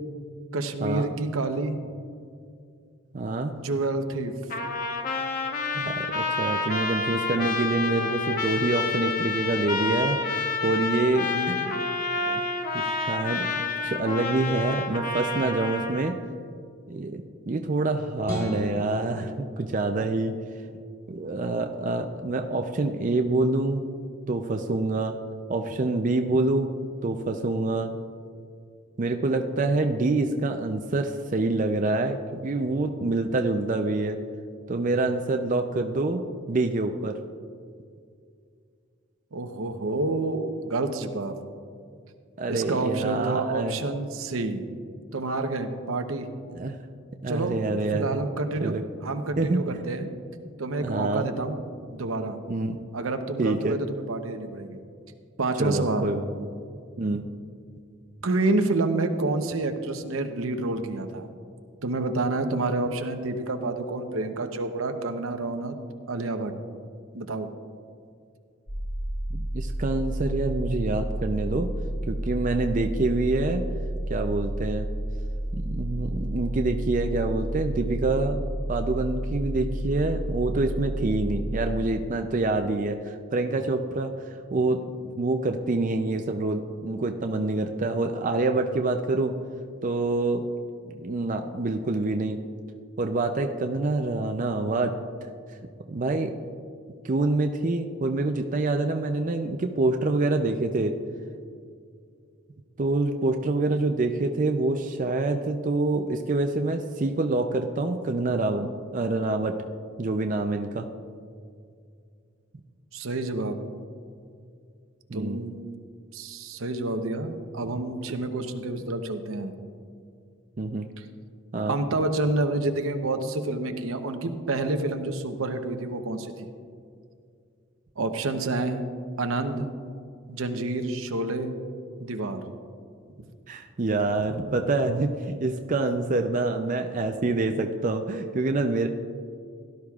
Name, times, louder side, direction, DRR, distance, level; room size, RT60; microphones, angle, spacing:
voice 1, 0.5-1.8 3.5-4.3 11.3-11.8 39.3-41.4 42.5-44.6 45.1-46.3 47.3-47.6 47.9-48.7 49.0-50.1 50.6-51.6 51.9-52.4 52.9-54.8 55.4-56.1 58.2-61.3 61.8-65.7 66.1-66.5 67.1-67.5 112.9-113.6 115.1-115.6 116.1-119.5 121.0-121.1 121.7-126.5 128.0-128.9 129.2-129.7 130.3-131.5 132.0-132.4, right 2 dB, 85° right, 6 dB, 0.8 m, -28 dB
voice 2, 3.1-3.5 5.7-11.6 12.3-12.4 12.7-16.1 16.9-20.3 21.1-23.8 24.3-25.2 25.5-26.7 27.0-27.9 29.0-34.2 34.7-36.2 36.5-37.2 42.4-43.8 46.5-46.8 47.2-48.1 48.6-48.8 49.4-49.6 50.8-51.3 52.5-52.8 53.4-53.8 55.6-56.5 57.0-57.2 69.3-71.7 72.1-73.6 74.1-74.9 75.5-78.4 78.7-89.3 89.8-90.4 90.9-92.4 93.0-94.9 95.9-96.3 97.0-100.9 102.8-109.6 110.0-110.9 115.1-115.4 120.6-120.9 121.5-121.8 133.5-138.9, right 2 dB, 40° right, 5 dB, 0.5 m, -26 dB
Trumpet, 4.5-16.1, left 3 dB, 45° left, 0.9 m, -29 dB
sound 1, 18.2-20.6, left 1 dB, 10° left, 1.7 m, -36 dB
sound 2, 68.7-81.6, right 1 dB, 70° left, 2.6 m, -31 dB
17.0 x 12.0 x 2.4 m, 2.3 s
head